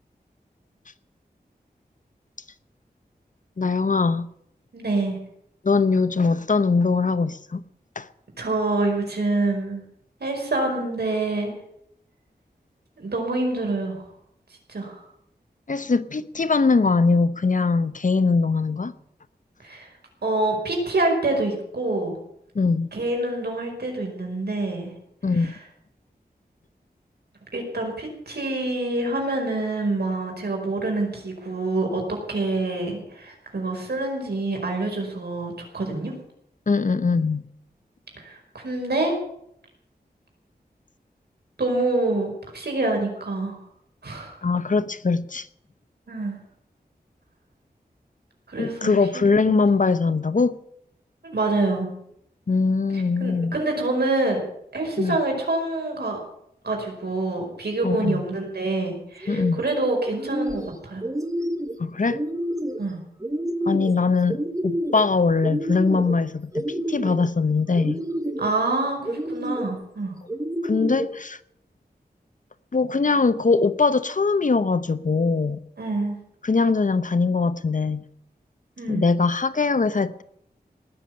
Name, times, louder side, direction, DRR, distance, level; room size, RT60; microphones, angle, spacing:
voice 1, 3.6-4.3 5.6-7.6 8.0-8.1 15.7-18.9 22.5-22.9 25.2-25.5 36.7-37.5 44.4-45.5 48.6-50.5 52.5-53.5 55.0-55.2 57.8-58.2 59.3-59.6 61.8-62.2 63.6-68.0 70.6-71.4 72.7-75.6 76.4-78.0 78.9-80.2, left 4 dB, 50° left, 14 dB, 0.8 m, -22 dB
voice 2, 4.7-5.2 8.4-9.8 10.2-11.5 13.0-14.0 14.7-15.0 19.6-19.9 20.2-22.2 22.9-24.9 25.3-25.6 27.5-36.1 38.2-39.2 41.6-43.5 44.0-44.4 46.1-46.4 48.5-49.6 51.2-51.9 52.9-54.4 54.7-56.2 56.6-61.0 62.8-63.0 68.4-70.1 75.8-76.2 78.8-79.0, right 2 dB, 75° right, 2 dB, 5.2 m, -26 dB
sound 1, 59.2-59.7 60.1-60.7 61.0-61.7 62.1-62.8 63.2-63.9 64.3-65.1 65.4-66.1 66.5-67.3 67.8-68.5 69.0-69.7 70.3-71.1, right 1 dB, 20° right, 1.6 m, -29 dB
19.0 x 7.1 x 9.6 m, 0.73 s
wide cardioid pair, 60°, 17 cm